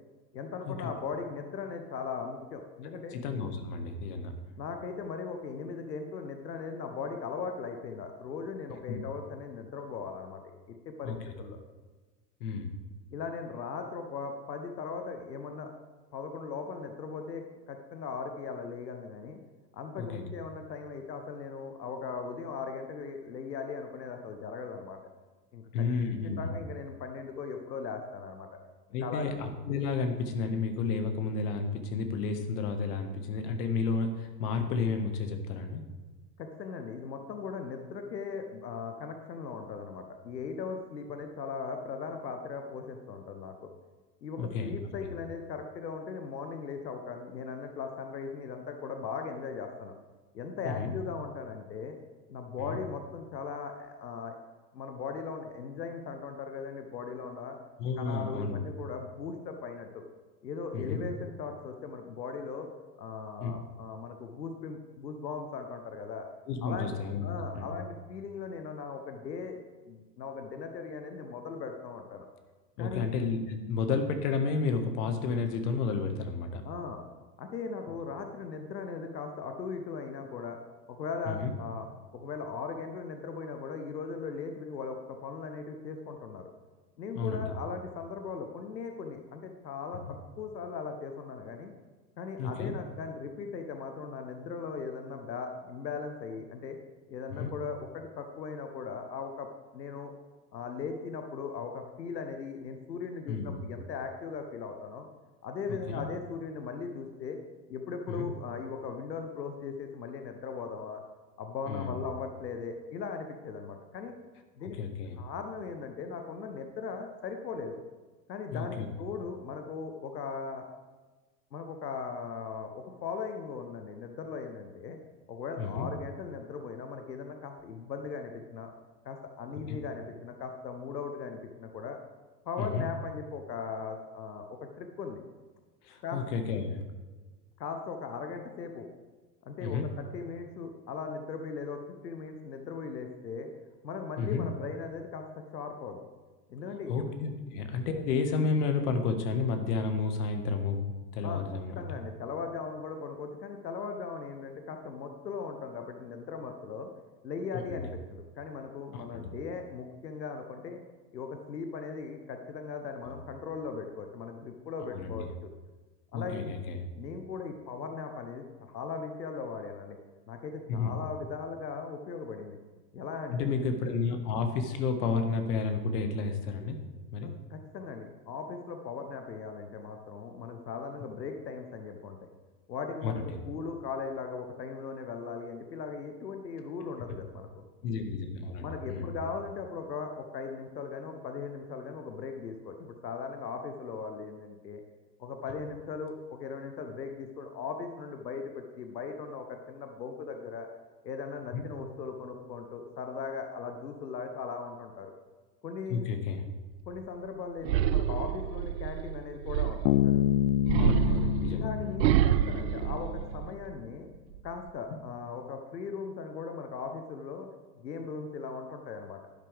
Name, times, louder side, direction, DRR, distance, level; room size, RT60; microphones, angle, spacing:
voice 1, 0.3-3.2 4.6-10.4 10.9-11.6 13.1-15.7 16.1-19.4 19.7-25.0 25.5-25.8 26.2-28.6 28.9-29.3 36.4-43.7 44.2-49.9 50.3-52.0 52.3-54.4 54.7-57.6 58.0-60.0 60.4-62.7 63.0-66.3 66.6-66.9 67.2-69.6 69.9-72.3 72.8-73.1 76.6-77.0 77.4-80.6 80.9-81.9 82.1-86.5 87.0-90.0 90.4-91.7 92.2-96.8 97.1-99.5 99.7-100.1 100.5-105.1 105.4-107.4 107.7-111.0 111.4-114.1 114.6-114.8 115.2-117.8 118.3-120.7 121.5-125.0 125.3-128.7 129.0-132.0 132.5-135.2 136.0-136.2 137.6-138.9 139.4-143.5 143.8-145.3 145.5-146.0 146.5-147.1 151.2-156.9 157.2-160.8 161.1-165.5 166.1-166.5 167.0-170.0 170.3-172.6 172.9-173.6 177.2-182.3 182.7-187.6 188.6-194.8 195.2-200.7 201.0-205.1 205.6-206.1 206.9-210.2 211.5-214.1 214.4-217.5 217.8-219.3, left 5 dB, 85° left, 5 dB, 1.0 m, -39 dB
voice 2, 3.1-4.3 8.9-9.0 11.0-11.2 12.4-12.7 20.0-20.2 25.7-26.5 28.9-35.8 44.4-44.7 50.6-50.9 52.6-52.8 57.8-58.6 60.7-61.0 63.4-63.5 66.5-67.7 72.8-76.6 81.3-81.5 87.1-87.5 90.1-90.2 92.4-92.7 97.3-97.5 103.3-103.6 105.7-106.1 108.1-108.3 111.7-111.9 114.6-115.2 118.5-118.9 125.6-125.9 129.7-129.8 132.6-132.9 135.8-136.8 139.6-139.9 144.2-144.5 146.9-151.9 157.5-157.9 158.9-159.3 164.9-165.3 166.1-166.8 170.7-170.9 173.3-176.8 177.1-177.3 183.0-183.4 187.8-189.1 201.5-201.6 205.9-206.4 210.8-211.7, left 5 dB, 65° left, 7 dB, 1.6 m, -31 dB
sound 1, 207.6-210.1 210.7-213.7 214.1-214.7, right 11 dB, 85° right, 0.6 m, -28 dB
Bass guitar, 209.9-213.4, left 12 dB, 45° left, 0.5 m, -28 dB
12.0 x 10.0 x 3.4 m, 1.3 s
hypercardioid pair, 85°, 50 cm